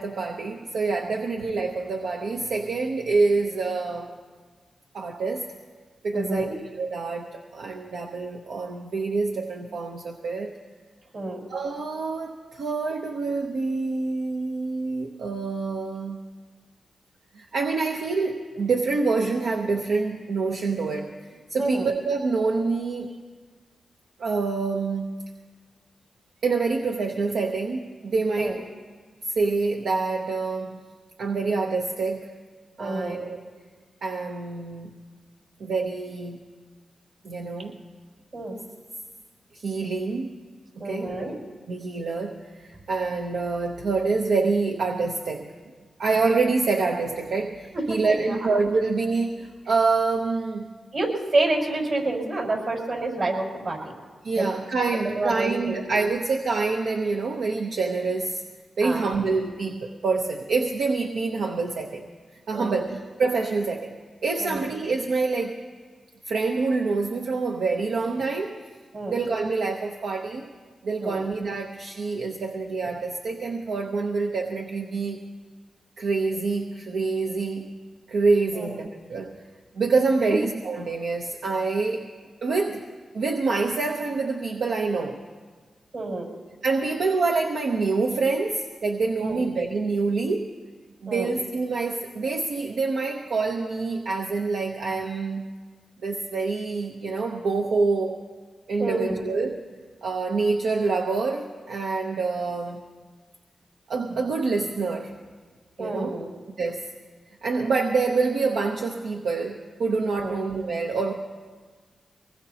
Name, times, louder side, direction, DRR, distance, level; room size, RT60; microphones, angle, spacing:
voice 1, 0.0-4.2 4.9-5.5 6.0-10.5 11.5-16.2 17.3-23.1 24.2-25.1 26.4-28.6 29.3-30.8 31.2-32.3 32.8-33.4 34.0-34.9 35.6-36.4 37.2-37.8 39.5-40.3 40.8-41.3 41.7-45.5 46.0-50.7 54.2-58.4 58.8-62.1 62.5-63.9 64.2-65.5 66.3-68.6 69.1-70.5 70.8-75.2 76.0-77.7 78.1-79.4 79.8-82.1 82.4-82.8 83.1-85.2 86.6-90.5 91.0-95.5 96.0-98.2 98.7-99.6 100.0-102.8 103.9-105.1 105.8-106.1 106.6-106.9 107.4-111.1, right 4 dB, 80° right, 2 dB, 0.8 m, -26 dB
voice 2, 6.1-6.6 11.1-11.4 21.6-21.9 28.4-28.6 32.8-33.2 38.3-38.6 40.8-41.3 47.7-48.4 50.9-53.9 54.3-54.5 55.0-55.8 58.8-59.1 62.5-62.8 64.4-64.7 68.9-69.1 71.0-71.2 78.5-78.8 85.9-86.3 89.2-89.5 91.1-91.3 98.8-99.2 105.8-106.3 110.1-110.4, right 2 dB, 60° right, -2 dB, 6.2 m, -28 dB
24.0 x 20.0 x 2.9 m, 1.5 s
cardioid pair, 60°, 0 cm